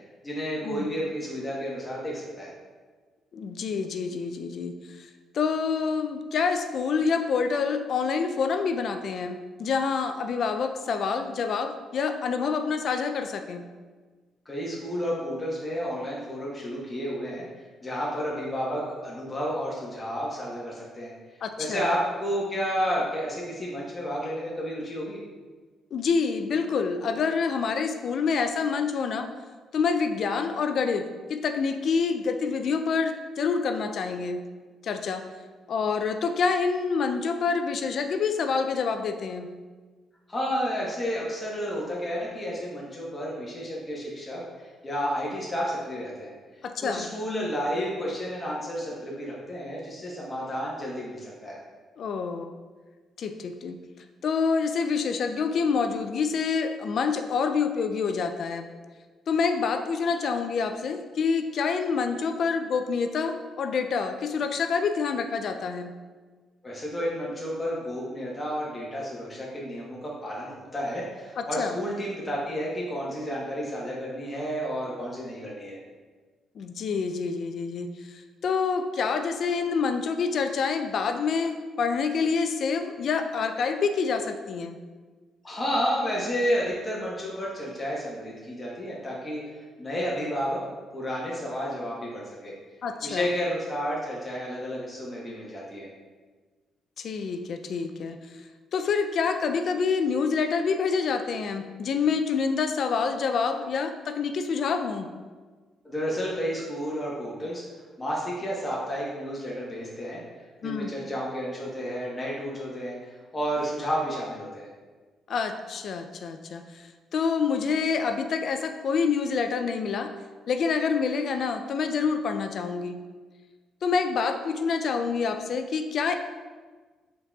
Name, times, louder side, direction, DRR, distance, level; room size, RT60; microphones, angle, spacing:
voice 1, 0.2-2.5 14.4-17.4 17.8-21.1 21.6-25.2 40.3-46.3 46.8-51.6 66.6-75.8 85.4-89.4 89.8-90.6 90.9-92.5 93.0-95.9 105.8-107.6 108.0-110.2 110.6-114.7, equal, 20° left, -5 dB, 1.0 m, -31 dB
voice 2, 3.3-5.1 5.3-13.6 21.4-21.9 25.9-29.3 29.7-34.4 34.8-35.3 35.7-39.5 46.6-47.1 52.0-52.5 53.2-53.8 54.2-58.7 59.3-65.9 71.4-71.8 76.6-84.8 92.8-93.3 97.0-98.2 98.7-105.1 110.6-111.0 115.3-120.1 120.5-123.0 123.8-126.2, left 5 dB, 60° left, 7 dB, 0.3 m, -27 dB
5.3 x 3.9 x 2.3 m, 1.4 s
cardioid pair, 90°, 0 cm